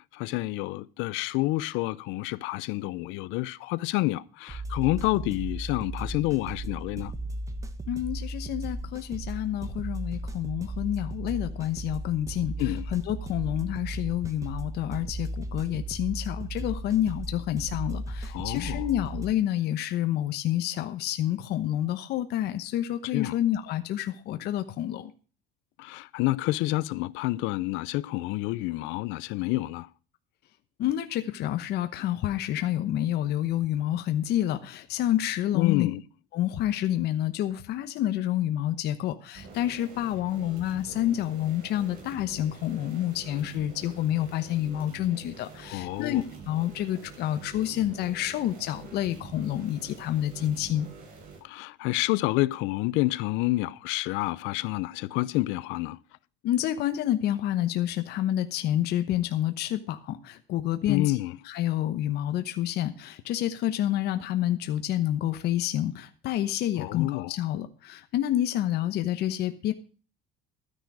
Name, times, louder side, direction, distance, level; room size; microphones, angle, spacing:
voice 1, 0.1-7.1 12.6-12.9 18.3-18.9 23.1-23.3 25.8-29.9 35.5-36.0 45.7-46.2 51.4-56.0 60.9-61.3 66.8-67.3, left 19 dB, 75° left, 0.7 m, -28 dB
sound 1, 4.5-19.3, right 1 dB, 15° right, 1.3 m, -36 dB
voice 2, 7.9-25.1 30.8-35.9 36.3-50.9 56.4-61.2 61.4-69.7, left 12 dB, 55° left, 1.0 m, -28 dB
sound 2, 39.3-51.4, right 4 dB, 50° right, 6.4 m, -46 dB
13.0 x 9.9 x 4.8 m
cardioid pair, 140°, 20 cm